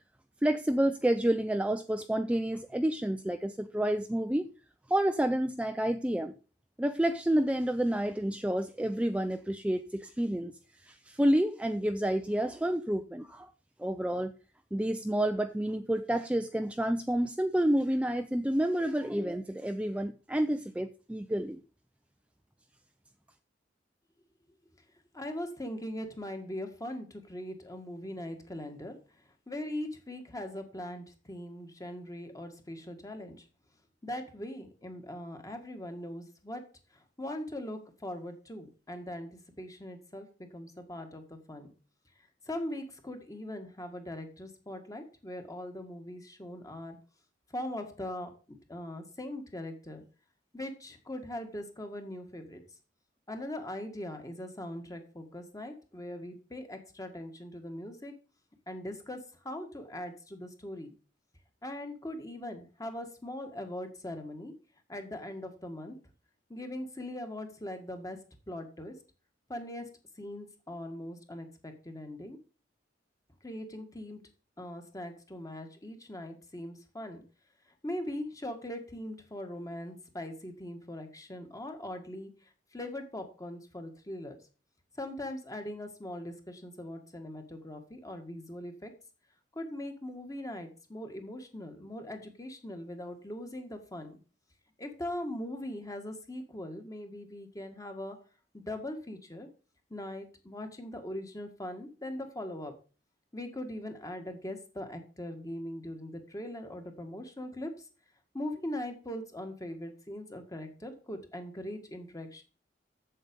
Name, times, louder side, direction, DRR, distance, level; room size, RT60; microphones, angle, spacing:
voice 1, 0.4-4.5 4.9-6.3 6.8-10.5 10.8-13.5 13.8-14.3 14.7-21.6, right 1 dB, 5° right, 8 dB, 0.4 m, -29 dB
voice 2, 25.1-29.0 29.5-33.5 34.0-36.7 36.9-41.7 42.5-47.0 47.5-50.0 50.5-52.6 53.3-58.1 58.7-60.9 61.6-64.5 64.9-66.0 66.5-68.2 68.5-69.0 69.5-69.9 70.2-72.4 73.4-74.2 74.6-77.2 77.8-84.4 85.0-88.9 89.6-94.2 94.8-98.2 98.5-99.5 99.9-102.7 103.3-107.9 108.3-112.4, left 1 dB, 20° left, 6 dB, 1.7 m, -40 dB
7.7 x 7.7 x 5.3 m, 0.35 s
head